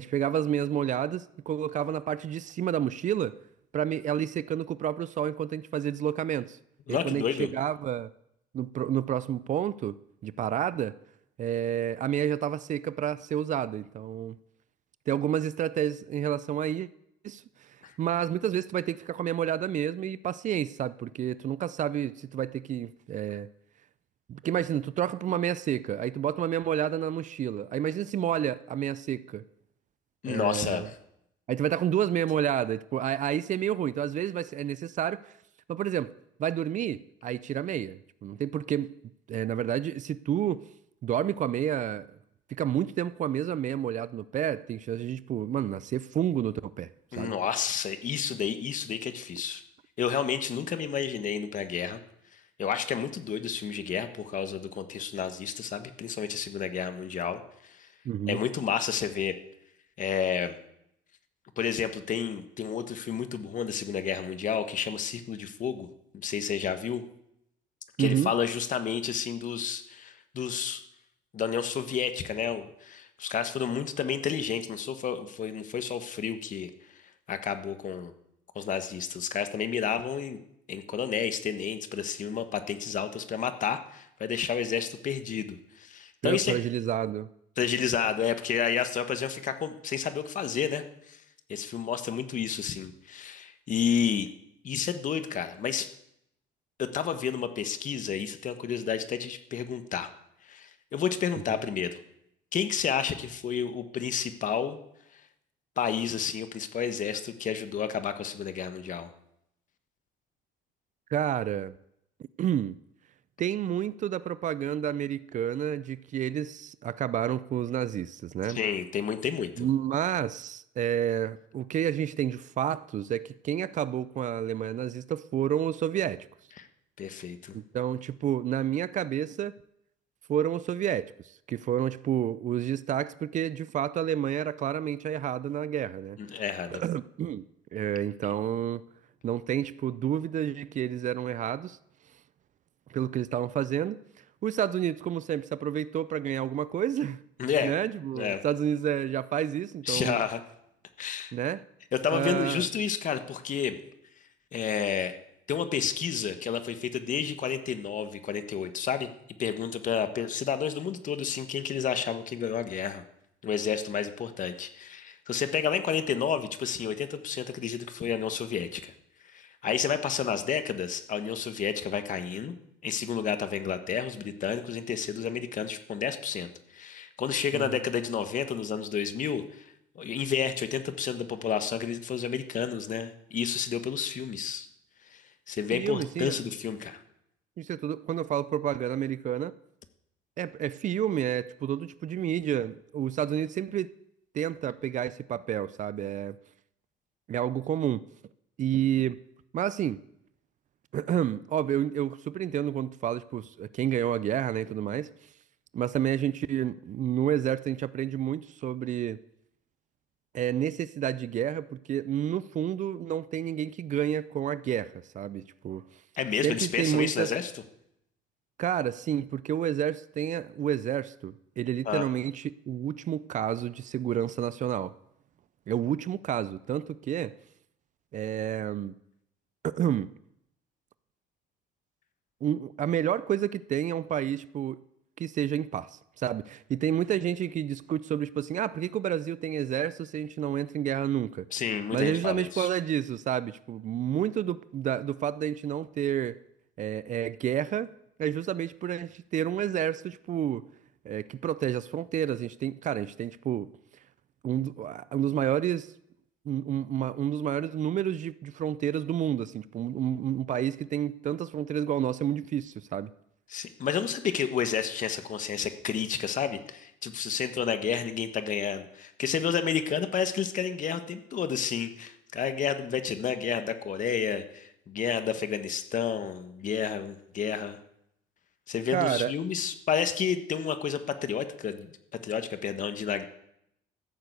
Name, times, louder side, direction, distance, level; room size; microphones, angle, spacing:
voice 1, 0.0-3.4 3.7-6.6 6.9-8.1 8.5-10.9 11.4-14.4 15.1-16.9 17.2-17.4 18.0-23.5 24.3-29.4 30.3-30.9 31.5-35.2 35.7-36.1 36.4-38.9 39.3-40.7 41.0-42.1 42.5-47.3 58.0-58.4 68.0-68.3 86.2-87.3 111.1-111.7 112.4-112.8 113.4-118.6 119.6-126.3 127.5-129.5 130.3-131.1 131.5-136.2 136.7-137.4 137.7-138.8 139.2-141.8 142.9-144.0 144.4-147.2 147.6-150.2 151.3-151.6 152.1-152.6 177.5-177.8 185.7-186.4 187.6-189.5 190.4-193.9 194.3-196.4 197.3-198.0 198.6-199.2 199.5-200.0 200.9-205.1 205.7-209.2 210.3-215.8 216.4-217.3 218.6-224.9 225.7-227.3 228.1-228.9 229.6-230.1 232.4-234.8 235.2-241.5 241.9-246.4 246.8-247.9 248.2-250.6 251.0-253.7 254.4-255.9 256.5-263.1 278.9-279.3, right 10 dB, 45° right, 0.5 m, -30 dB
voice 2, 6.9-7.5 17.8-17.9 30.2-30.9 47.1-49.6 50.0-52.0 52.6-57.9 58.3-59.3 60.0-60.6 61.6-65.9 66.1-67.0 68.0-70.8 71.3-76.7 77.3-78.1 78.5-80.4 80.7-86.6 87.6-91.2 91.5-94.3 94.6-95.9 96.8-100.1 100.4-102.0 102.5-104.8 105.8-109.1 118.5-119.7 126.6-126.7 127.0-127.6 136.2-136.8 147.4-147.7 148.1-148.4 149.8-150.4 151.0-151.3 151.9-153.8 154.5-155.2 155.5-159.1 159.4-163.0 163.4-168.9 169.3-172.5 172.8-184.7 185.1-185.2 185.5-187.0 216.2-217.5 221.8-222.0 241.5-242.7 263.5-277.8 278.7-281.9 282.2-283.2, left 8 dB, 50° left, 1.4 m, -31 dB
14.0 x 6.8 x 8.1 m
cardioid pair, 110°, 17 cm